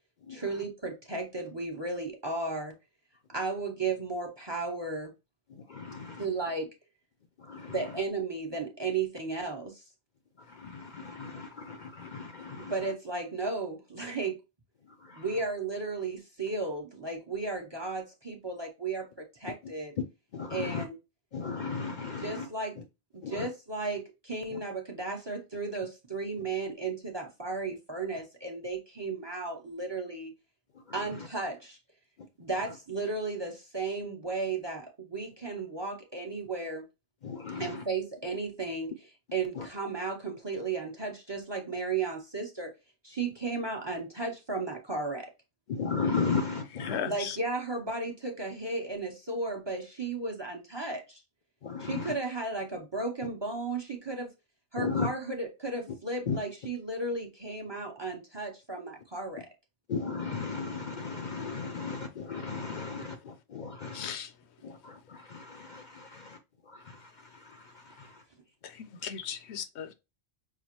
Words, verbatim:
truly protected we really are, I will give more power to like the enemy than anything else. But it's like, no, like we are literally sealed. Like we are God's people. Like we are protected. And just like just like King Nebuchadnezzar threw those three men into that fiery furnace and they came out literally untouched. That's literally the same way that we can walk anywhere and face anything and come out completely untouched. Just like Marianne's sister, she came out untouched from that car wreck. Yes. Like, yeah, her body took a hit and a sore, but she was untouched. She could have had like a broken bone. She could have, her car could have, could have flipped. Like she literally came out untouched from that car wreck. Thank you, Jesus.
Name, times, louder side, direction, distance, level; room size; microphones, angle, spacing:
voice 1, 0.3-2.8 3.3-5.1 6.2-6.7 7.7-9.9 12.6-14.4 15.2-19.9 20.5-21.0 22.2-22.8 23.1-30.3 30.9-31.8 32.4-36.8 37.6-38.9 39.3-42.7 43.0-45.3 47.0-51.2 51.8-54.3 54.7-59.5, right 3 dB, 30° right, 0.6 m, -34 dB
voice 2, 5.5-6.3 7.4-8.0 10.4-12.9 14.9-15.3 20.3-20.8 21.3-22.5 22.8-22.9 23.2-23.5 24.5-24.6 30.7-31.3 37.2-37.8 39.6-39.7 45.7-47.0 51.6-52.1 54.8-55.1 56.3-56.4 59.4-59.5 59.9-64.1 64.6-66.4 66.6-68.2, left 4 dB, 55° left, 0.5 m, -36 dB
voice 3, 46.8-47.4 63.9-64.3 68.6-69.9, left 7 dB, 80° left, 0.8 m, -37 dB
5.6 x 2.4 x 2.9 m
omnidirectional pair, 1.1 m